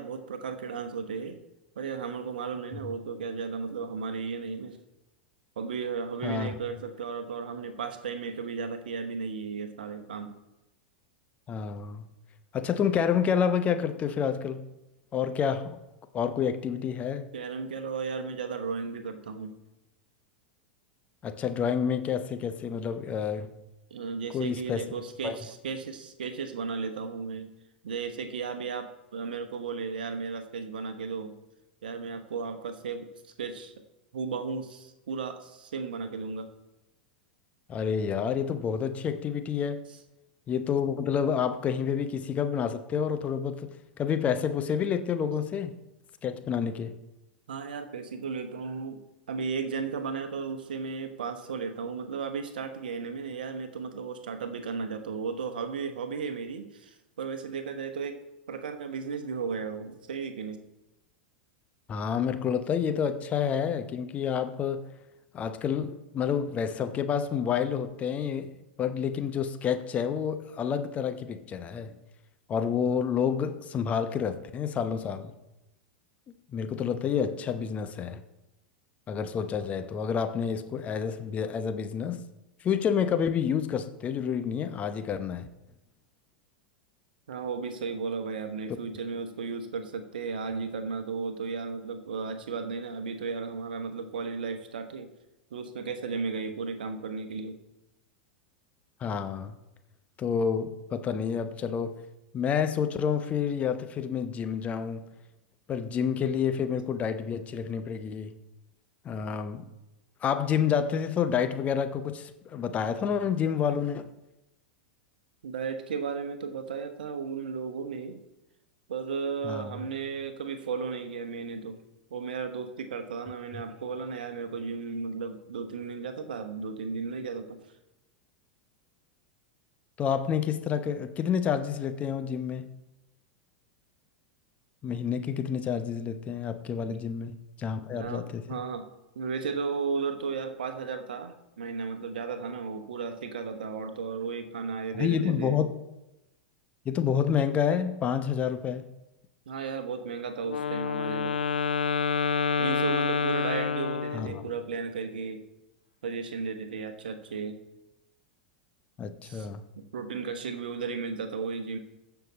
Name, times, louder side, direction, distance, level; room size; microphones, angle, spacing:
voice 1, 0.0-1.4 1.8-4.8 5.6-10.3 17.3-19.6 23.9-27.5 27.8-31.3 31.8-33.1 33.4-33.7 34.1-36.5 47.5-49.0 49.3-60.7 87.3-95.1 95.5-97.6 115.4-118.2 118.9-121.8 122.1-127.6 136.9-137.0 137.9-138.9 139.1-145.6 149.5-151.4 152.6-155.5 156.0-157.6 159.2-159.5 159.8-161.8, right 5 dB, 65° right, 1.1 m, -35 dB
voice 2, 6.2-6.5 11.5-12.1 12.5-14.6 15.1-15.8 16.1-17.3 21.2-23.5 24.3-24.8 25.2-25.4 37.7-39.8 40.5-45.7 46.2-47.0 61.9-64.9 65.3-68.5 68.8-72.0 72.5-75.3 76.5-78.2 79.1-82.2 82.6-85.5 99.0-99.6 100.2-102.0 102.3-105.0 105.7-108.3 109.0-109.7 110.2-114.1 119.4-119.9 123.5-123.6 130.0-132.7 134.8-138.5 144.9-145.7 146.8-148.9 154.1-154.4 159.0-159.6, left 7 dB, 25° left, 0.8 m, -29 dB
Wind instrument woodwind instrument, 150.4-154.6, left 5 dB, 75° left, 0.4 m, -28 dB
15.0 x 5.9 x 4.1 m
figure-of-eight pair, 90°, 5 cm